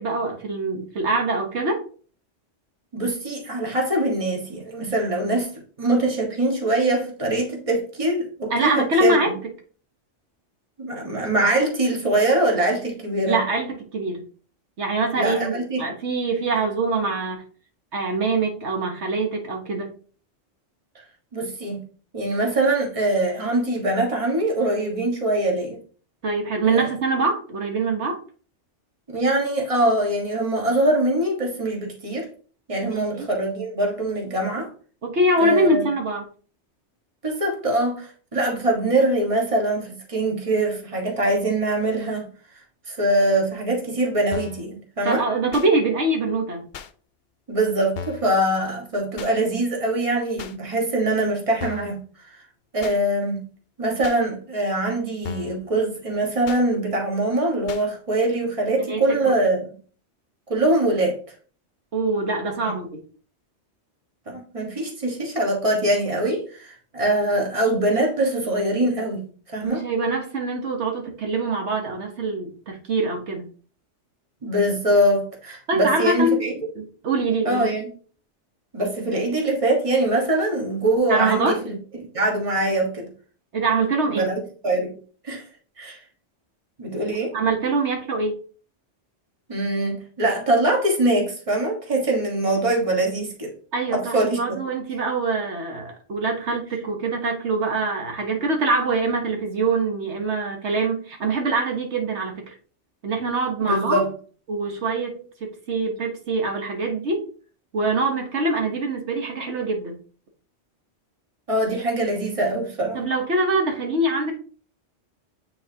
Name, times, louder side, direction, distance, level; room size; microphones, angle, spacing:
voice 1, 0.0-1.8 8.5-9.3 13.3-14.2 14.8-17.4 17.9-19.9 26.2-28.2 32.9-33.3 35.0-36.3 45.0-46.6 58.9-59.0 61.9-63.0 69.6-73.5 75.7-76.5 76.8-77.7 81.1-81.6 83.5-84.3 87.3-88.4 93.7-102.6 103.0-104.0 104.5-107.2 107.7-110.0 112.9-114.4, right 2 dB, 70° right, 1.4 m, -24 dB
voice 2, 2.9-5.5 5.8-9.2 10.8-13.4 15.1-15.8 21.3-21.8 22.1-25.8 26.7-26.9 29.1-32.3 32.7-34.7 35.4-35.8 37.2-42.3 42.9-45.2 47.5-52.3 52.7-53.4 53.8-59.7 60.5-61.2 62.6-62.7 64.3-69.8 74.4-76.5 77.4-77.9 78.7-81.8 82.1-83.1 84.1-84.9 85.2-85.4 85.8-86.0 86.8-87.4 89.5-93.5 93.9-94.4 103.6-104.1 111.5-113.0, right 1 dB, 30° right, 1.5 m, -23 dB
sound 1, 44.3-44.7 45.5-45.7 46.7-46.9 47.9-48.3 49.2-49.3 50.4-50.6 51.6-52.0 52.8-53.0 54.0-54.2 55.2-55.6 56.5-56.6 57.7-57.8, left 8 dB, 60° left, 0.7 m, -36 dB
8.9 x 4.1 x 2.8 m
omnidirectional pair, 1.2 m